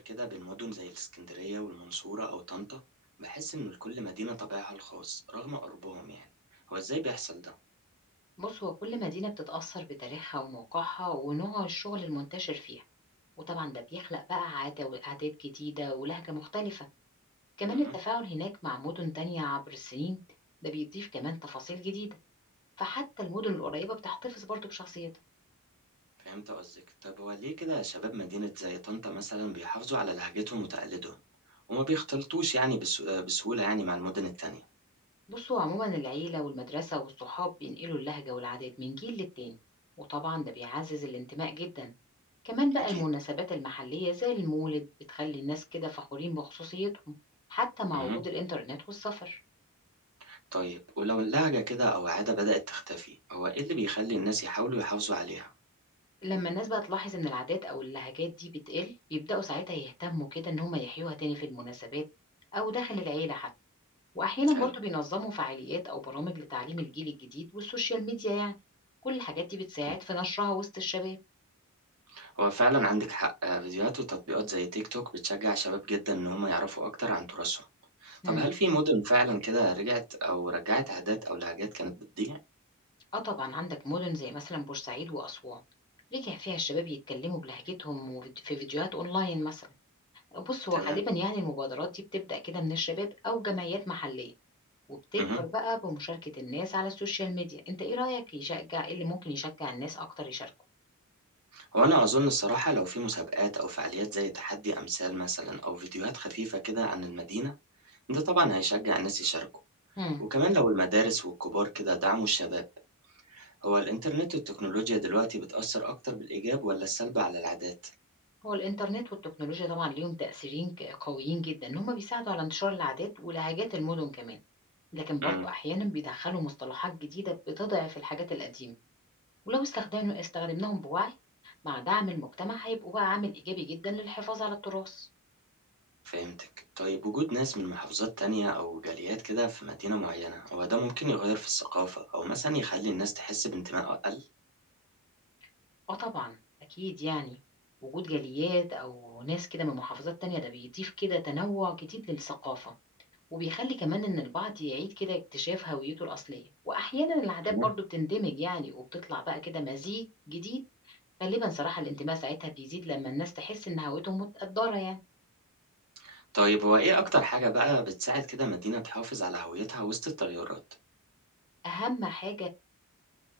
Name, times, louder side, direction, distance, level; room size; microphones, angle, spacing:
voice 1, 0.0-2.8 3.2-6.2 6.7-7.5 17.8-17.9 26.2-31.1 31.7-34.6 42.9-43.0 47.9-48.2 50.2-55.5 64.5-64.7 72.1-77.7 78.0-82.4 90.7-91.0 95.2-95.4 101.5-107.5 108.1-109.5 110.3-112.6 113.3-117.7 125.2-125.4 136.0-136.5 136.8-144.2 157.5-157.7 166.0-170.6, right 2 dB, 85° right, 0.9 m, -30 dB
voice 2, 8.4-12.8 13.5-16.9 17.6-20.2 20.6-22.1 22.8-25.1 35.3-39.6 40.0-41.9 42.4-47.1 47.5-49.4 56.2-62.0 62.5-63.5 64.1-68.5 69.0-71.2 78.2-78.5 83.1-85.6 86.1-89.7 90.3-94.3 94.9-100.5 110.0-110.2 118.4-124.4 124.9-128.8 129.5-131.1 131.4-135.1 145.9-146.4 146.8-147.4 147.8-152.7 153.3-160.6 160.9-165.0 171.6-172.5, left 2 dB, 20° left, 0.7 m, -34 dB
2.5 x 2.1 x 2.3 m
head